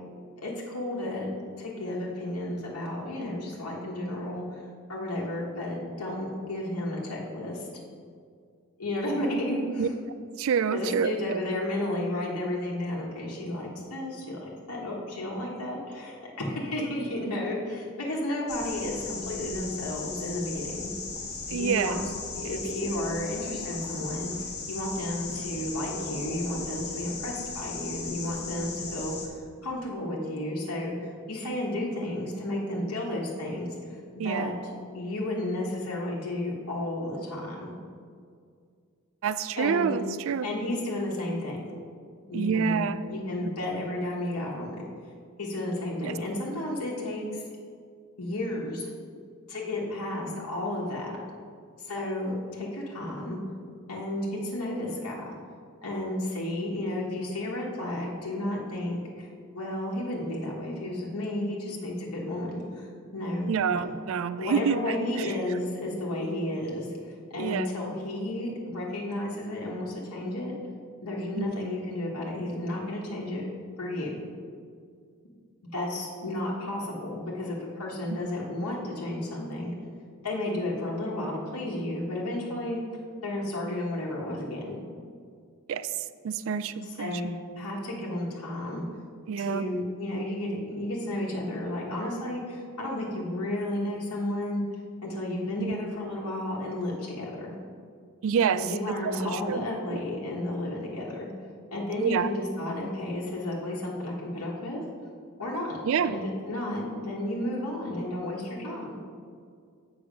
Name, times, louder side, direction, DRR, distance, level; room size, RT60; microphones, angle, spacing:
voice 1, 0.4-4.6 4.9-7.7 8.8-9.9 10.7-20.9 21.5-22.0 22.3-29.3 29.6-33.8 34.2-34.5 34.9-37.7 39.6-39.9 40.4-41.7 42.3-44.8 45.4-47.4 48.2-48.9 49.5-51.2 51.8-53.4 53.9-55.4 55.8-59.3 59.5-63.8 64.4-70.5 71.0-73.5 73.8-74.2 75.7-79.7 80.2-82.8 83.2-84.8 86.8-88.8 89.4-94.6 95.0-97.5 98.5-101.3 101.7-104.8 105.4-106.2 106.5-109.0, left 1 dB, 80° left, -4 dB, 1.2 m, -32 dB
voice 2, 10.4-11.4 21.5-22.0 22.5-22.6 34.2-34.5 39.2-40.5 42.3-43.0 43.4-43.5 46.0-46.1 63.5-65.3 67.4-67.7 71.3-71.5 78.1-78.3 85.7-87.3 89.3-89.7 95.6-95.7 98.2-99.6 99.9-100.0 102.0-102.3 105.8-106.2, right 7 dB, 60° right, 13 dB, 0.3 m, -28 dB
sound 1, 18.5-29.3, left 4 dB, 45° left, 1.2 m, -37 dB
7.1 x 6.0 x 5.1 m, 2.2 s
head